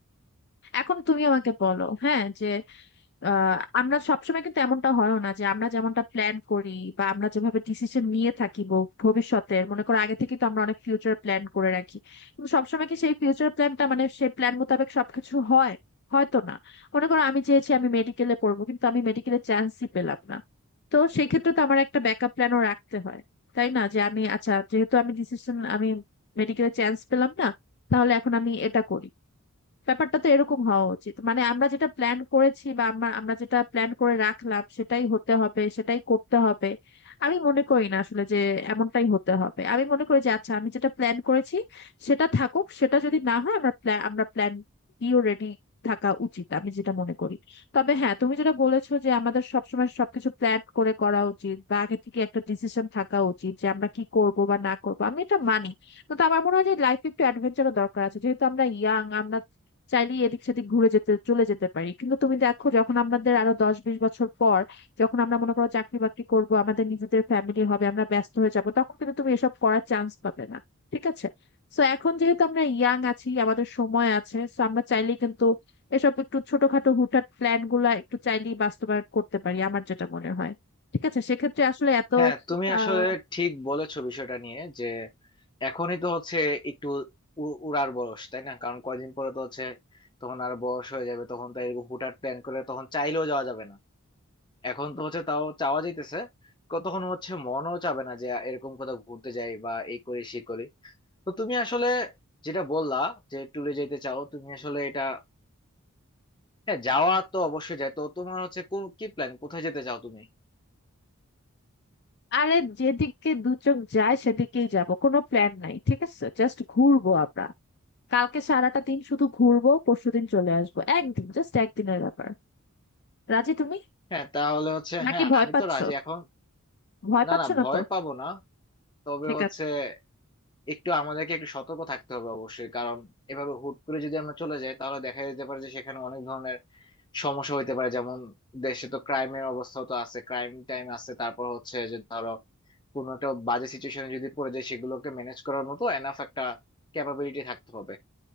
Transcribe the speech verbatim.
এখন তুমি আমাকে বলো, হ্যাঁ, যে আহ, আমরা সবসময় কিন্তু এমনটা হয় না যে আমরা যেমনটা প্ল্যান করি বা আমরা যেভাবে ডিসিশন নিয়ে থাকি ভ- ভবিষ্যতের, মনে করো আগে থেকে তো আমরা অনেক ফিউচার প্ল্যান করে রাখি, কিন্তু সবসময় কি সেই ফিউচার প্ল্যানটা মানে সেই প্ল্যান মোতাবেক সবকিছু হয়? হয়তো না। মনে করো আমি চেয়েছি আমি মেডিকেলে পড়বো, কিন্তু আমি মেডিকেলে চান্সই পেলাম না। তো সেই ক্ষেত্রে তো আমার একটা ব্যাকআপ প্ল্যানও রাখতে হয়, তাই না? যে আমি আচ্ছা, যেহেতু আমি ডিসিশন আমি মেডিকেলে চান্স পেলাম না, তাহলে এখন আমি এটা করি। ব্যাপারটা তো এরকম হওয়া উচিত, মানে আমরা যেটা প্ল্যান করেছি বা আমরা আমরা যেটা প্ল্যান করে রাখলাম সেটাই হতে হবে, সেটাই করতে হবে। আমি মনে করি না আসলে যে এমনটাই হতে হবে। আমি মনে করি যে আচ্ছা, আমি যেটা প্ল্যান করেছি সেটা থাকুক, সেটা যদি না হয় আমরা প্ল্যান আমরা প্ল্যান বিও রেডি থাকা উচিত, আমি যেটা মনে করি। তবে হ্যাঁ, তুমি যেটা বলেছো যে আমাদের সবসময় সবকিছু প্ল্যান করে করা উচিত বা আগে থেকে একটা ডিসিশন থাকা উচিত যে আমরা কি করব বা না করব, আমি এটা মানি। কিন্তু আমার মনে হয় যে লাইফে একটু অ্যাডভেঞ্চারও দরকার আছে, যেহেতু আমরা ইয়াং, আমরা চাইলেই এদিক সেদিক ঘুরে যেতে চলে যেতে পারি। কিন্তু তুমি দেখো, যখন আমাদের আরো দশ বিশ বছর পর, যখন আমরা মনে করো চাকরি বাকরি করবো, আমাদের নিজেদের ফ্যামিলি হবে, আমরা ব্যস্ত হয়ে যাব, তখন কিন্তু তুমি এসব করার চান্স পাবে না। ঠিক আছে? সো এখন যেহেতু আমরা ইয়াং আছি, আমাদের সময় আছে, সো আমরা চাইলেই কিন্তু এসব একটু ছোটখাটো হুটহাট প্ল্যান গুলা একটু চাইলেই বাস্তবায়ন করতে পারি, আমার যেটা মনে হয়। ঠিক আছে, সেক্ষেত্রে আসলে এত হ্যাঁ, তুমি আসলে আহ ঠিক বলেছো বিষয়টা নিয়ে, যে এখনই তো হচ্ছে একটু উ- উড়ার বয়স, তাই না? কারণ কয়দিন পরে তো হচ্ছে তখন আর বয়স হয়ে যাবে, তখন তো এরকম হুটহাট প্ল্যান করে তখন চাইলেও যাওয়া যাবে না। এখন তো হচ্ছে তাও চাওয়া যাইতেছে, ক- তখন হচ্ছে মনও চাবে না যে এরকম কোথাও ঘুরতে যাই বা এই করি সেই করি। তো তুমি আসলে যেটা বললা যে ট্যুরে যেতে চাও, তুমি আসলে এটা, হ্যাঁ, যাওয়া তো অবশ্যই যায়। তো তোমার হচ্ছে কোন কি প্ল্যান, কোথায় যেতে চাও তুমি? আরে, যেদিকে দু চোখ যায় সেদিকেই যাব, কোনো প্ল্যান নাই, ঠিক আছে? জাস্ট ঘুরবো আমরা। কালকে সারাটা দিন শুধু ঘুরবো, পরশুদিন চলে আসবো, একদিন, জাস্ট একদিনের ব্যাপার। রাজি তুমি? হ্যাঁ, তাহলে হচ্ছে, নাকি হ্যাঁ, ভয় আমি তো পাচ্ছো? রাজি এখন। ভয় না না, পাচ্ছ না তো? ভয় পাবো না। তবে ঠিক আছে। হচ্ছে একটু আমাদেরকে একটু সতর্ক থাকতে হবে অবশ্যই, কারণ এভাবে হুট করে যদি আমরা চলে যাই তাহলে দেখা যেতে পারে যে সেখানে অনেক ধরনের সমস্যা হইতে পারে। যেমন দেশে তো ক্রাইমের অবস্থা তো আছে, ক্রাইম টাইম আছে, তারপর হচ্ছে যে ধরো কোনো একটা বাজে সিচুয়েশনে যদি পড়ে যায়, সেগুলোকে ম্যানেজ করার মতো এনাফ একটা ক্যাপাবিলিটি থাকতে হবে।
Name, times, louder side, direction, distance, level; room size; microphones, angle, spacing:
voice 1, 0.7-2.8 3.2-15.8 16.1-20.4 20.9-23.2 23.6-26.0 26.4-27.5 27.9-29.0 29.9-36.8 37.1-44.6 45.0-45.6 45.8-59.4 59.9-70.6 71.0-71.3 71.7-75.6 75.9-80.5 81.0-82.3 82.7-83.1 112.3-117.5 118.1-122.3 123.3-123.8 125.0-125.9 127.0-127.8 129.4-129.5, left 4 dB, 50° left, 0.5 m, -25 dB
voice 2, 82.2-85.1 85.6-87.1 87.4-89.8 90.2-93.8 94.6-96.3 96.7-100.9 101.3-102.1 102.4-105.2 106.7-110.3 124.1-126.2 127.2-128.4 129.1-129.9 130.7-136.6 137.1-142.4 142.9-146.6 146.9-148.0, left 2 dB, 20° left, 1.0 m, -31 dB
10.0 x 4.1 x 2.3 m
head